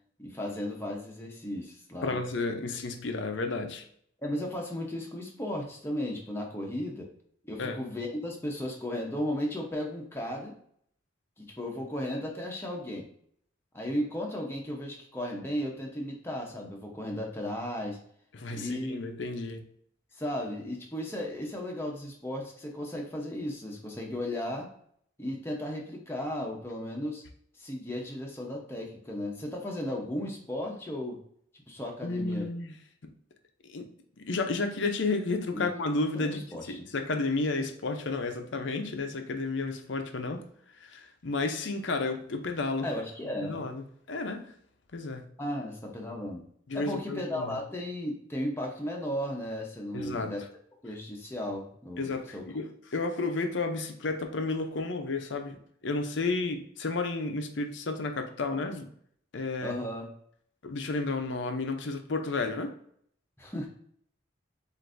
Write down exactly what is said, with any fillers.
e fazendo vários exercícios Pra lá. você se inspirar, é verdade. É, mas eu faço muito isso com esportes também, tipo, na corrida, eu fico É. vendo as pessoas correndo. Normalmente eu pego um cara que, tipo, eu vou correndo até achar alguém. Aí eu encontro alguém que eu vejo que corre bem, eu tento imitar, sabe? Eu vou correndo atrás Vai seguindo, e, entendi. sabe? E, tipo, isso é, esse é o legal dos esportes, que você consegue fazer isso. Você consegue olhar e tentar replicar, ou pelo menos seguir a direção da técnica, né? Você tá fazendo algum esporte ou, tipo, só academia? Hum, e- Já, já queria te re- retrucar com a dúvida Todo de que se, esporte. se academia é esporte ou não, exatamente, né? Se academia é um esporte ou não. Mas sim, cara, eu, eu Ah, pedalo. eu acho que é, né? Pedalado. É, né? Pois é. Ah, você tá pedalando. De É vez bom em que quando eu pedalo. pedalar tem, tem um impacto menor, né? Você não, não Exato. deve ter prejudicial no, no Exato. seu corpo. Eu, eu aproveito a bicicleta para me locomover, sabe? Eu não sei. Você mora em, no Espírito Santo, na capital, né? Aham. Deixa eu lembrar o nome, não precisa. Porto Velho, né?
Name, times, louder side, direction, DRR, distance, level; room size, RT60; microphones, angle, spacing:
voice 1, 0.2-2.2 4.2-7.1 7.4-10.5 11.4-13.1 13.7-18.0 18.5-19.1 20.1-24.7 25.2-27.2 27.6-31.2 31.7-32.5 35.5-35.7 36.1-36.9 42.8-43.6 45.4-46.4 46.7-50.4 50.8-52.4 59.6-60.1 63.4-63.7, left 1 dB, 10° left, -1 dB, 0.8 m, -35 dB
voice 2, 2.0-3.9 7.6-7.8 18.3-19.6 32.0-32.8 33.7-33.9 34.2-40.5 40.7-42.9 43.4-44.5 44.9-45.3 46.7-47.6 49.9-50.3 52.0-58.9 59.3-59.8 60.6-62.7, left 3 dB, 65° left, 6 dB, 0.6 m, -32 dB
7.7 x 2.6 x 2.6 m, 0.65 s
head